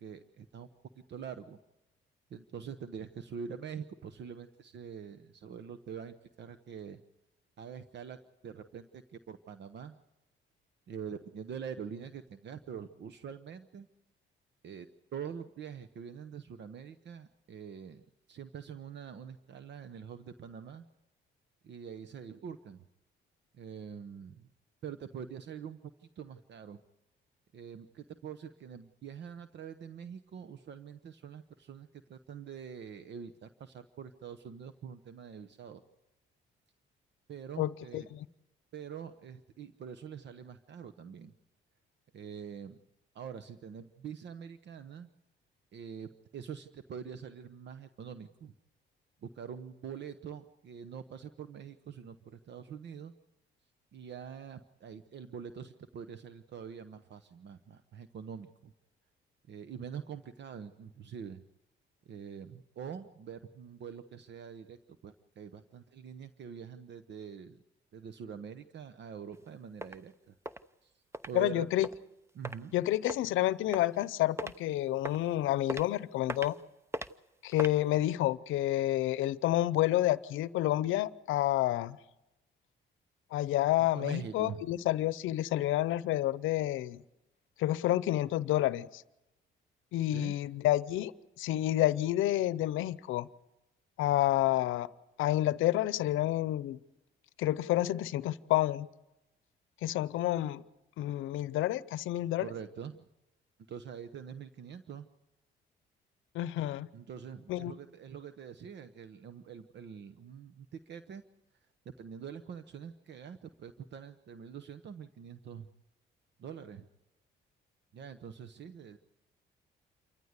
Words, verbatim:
que está un poquito largo. Entonces tendrías que subir a México, posiblemente ese, ese vuelo te va a implicar que haga escala de repente que por Panamá, eh, dependiendo de la aerolínea que tengas, pero usualmente eh, todos los viajes que vienen de Sudamérica eh, siempre hacen una, una escala en el hub de Panamá y de ahí se bifurcan. Eh, pero te podría salir un poquito más caro. Eh, ¿Qué te puedo decir? Quienes viajan a través de México usualmente son las personas que tratan de evitar pasar por Estados Unidos por un tema de visado. Pero, Ok. eh, pero este, y por eso les sale más caro también. Eh, ahora, si tenés visa americana, eh, eso sí te podría salir más económico. Buscar un boleto que no pase por México, sino por Estados Unidos, y ya ahí el boleto sí te podría salir todavía más fácil, más, más, más económico, eh, y menos complicado inclusive. Eh, o ver un vuelo que sea directo, pues porque hay bastantes líneas que viajan desde, desde Sudamérica a Europa de manera directa. Pero yo Obviamente. creí, Ujú. yo creí que sinceramente me iba a alcanzar porque un amigo me recomendó que me dijo que él tomó un vuelo de aquí de Colombia a allá a A México y México. le salió, sí, le salieron alrededor de, creo que fueron quinientos dólares. ¿Sí? Y de allí, sí, de allí de, de México a, a Inglaterra le salieron, en- creo que fueron setecientos pounds, que son como mil dólares, casi mil dólares. Correcto. Entonces ahí tenés mil quinientos. Ujú. Entonces, es lo que Mil- te, es lo que te decía, que el, el- el- un tiquete, dependiendo de las conexiones que gastes, puede costar entre mil doscientos y mil quinientos dólares. Ya, entonces sí, de-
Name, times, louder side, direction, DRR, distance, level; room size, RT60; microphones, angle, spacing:
voice 1, 0.0-0.7 0.9-1.6 2.3-7.0 7.6-8.2 8.4-10.0 10.9-13.9 14.6-14.9 15.1-18.0 18.3-20.8 21.6-22.8 23.5-24.5 24.8-26.8 27.5-35.8 37.3-38.1 38.7-41.3 42.1-42.8 43.1-45.1 45.7-48.5 49.2-53.1 53.9-58.7 59.5-61.4 62.1-64.8 65.0-67.6 67.9-70.3 70.8-70.9 71.2-71.7 72.3-72.7 83.9-84.7 90.1-90.4 102.4-103.1 103.7-105.1 106.9-111.2 112.0-115.7 116.4-116.9 117.9-119.0, right 7 dB, 60° right, 10 dB, 1.0 m, -45 dB
voice 2, 37.6-38.2 71.3-71.9 72.7-76.5 77.4-82.0 83.3-87.0 87.6-89.0 89.9-93.3 94.0-94.9 95.2-96.8 97.4-98.9 99.8-100.6 101.0-102.5 106.3-106.9 107.5-107.7, left 14 dB, 90° left, 17 dB, 0.7 m, -29 dB
footstep girl, 69.3-69.4 69.8-70.0 70.5-70.6 71.1-71.3 71.8-72.0 72.4-72.6 73.1-73.3 73.7-74.1 74.4-74.6 75.1-75.3 75.7-75.9 76.3-76.5 76.9-77.1 77.5-77.8, right 1 dB, 15° right, 0.7 m, -38 dB
28.0 x 14.5 x 8.2 m, 0.97 s
cardioid pair, 90°, 20 cm